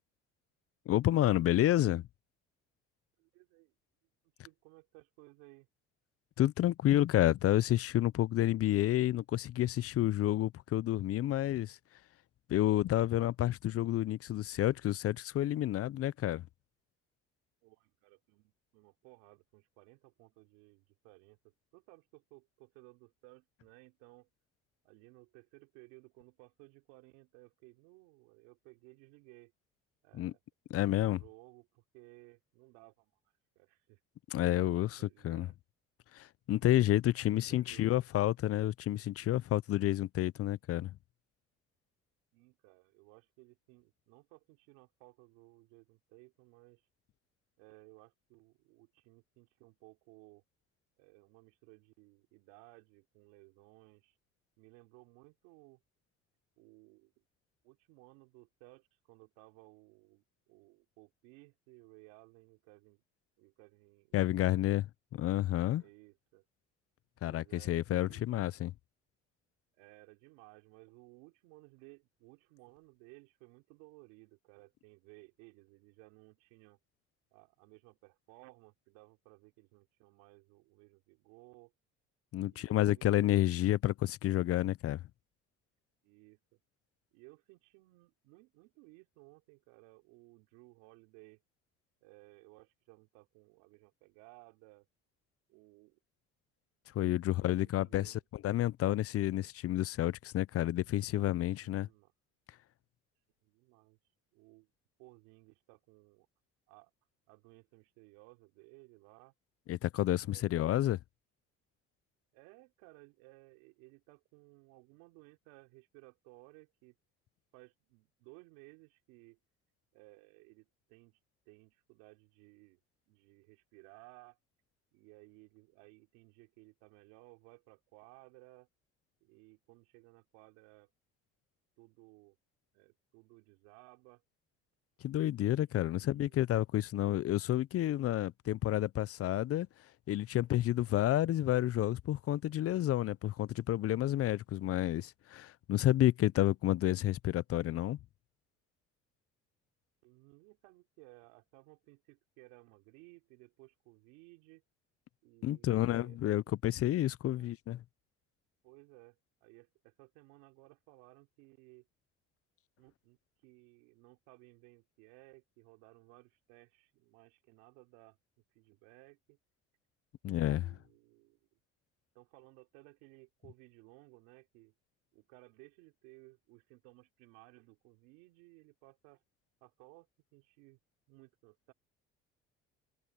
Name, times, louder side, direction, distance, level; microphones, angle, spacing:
voice 1, 0.9-2.0 6.4-11.8 12.5-16.5 30.1-30.3 30.7-31.2 34.3-35.5 36.1-40.9 64.1-64.9 65.1-65.8 67.2-68.7 82.3-85.0 96.9-101.9 109.7-111.0 135.0-139.7 140.1-148.0 155.4-157.8 170.2-170.7, left 13 dB, 50° left, 0.6 m, -30 dB
voice 2, 3.2-3.7 4.2-5.7 17.6-24.3 24.8-29.5 30.0-30.4 31.0-33.1 33.6-34.0 34.7-35.5 37.1-38.0 42.3-46.8 47.6-50.4 51.0-54.2 54.6-55.8 56.6-57.2 57.6-63.0 63.4-64.6 65.8-66.4 67.2-68.2 69.7-76.8 77.3-81.7 82.5-83.8 86.0-86.6 87.1-91.4 92.0-94.9 95.5-96.0 97.4-98.2 101.6-102.1 103.4-104.0 104.3-104.7 105.0-106.3 106.7-106.9 107.3-109.3 110.2-110.6 112.3-117.0 117.5-119.4 119.9-121.2 121.5-122.8 123.1-124.4 124.9-128.7 129.2-130.9 131.8-132.4 132.7-134.2 136.0-136.4 150.0-154.6 155.2-156.3 157.3-157.5 158.6-161.9 162.8-168.2 168.5-169.4 170.3-171.5 172.1-174.7 175.1-179.2 179.6-180.1 180.3-180.8 181.1-181.7, right 27 dB, 85° right, 4.3 m, -59 dB
supercardioid pair, 75°, 31 cm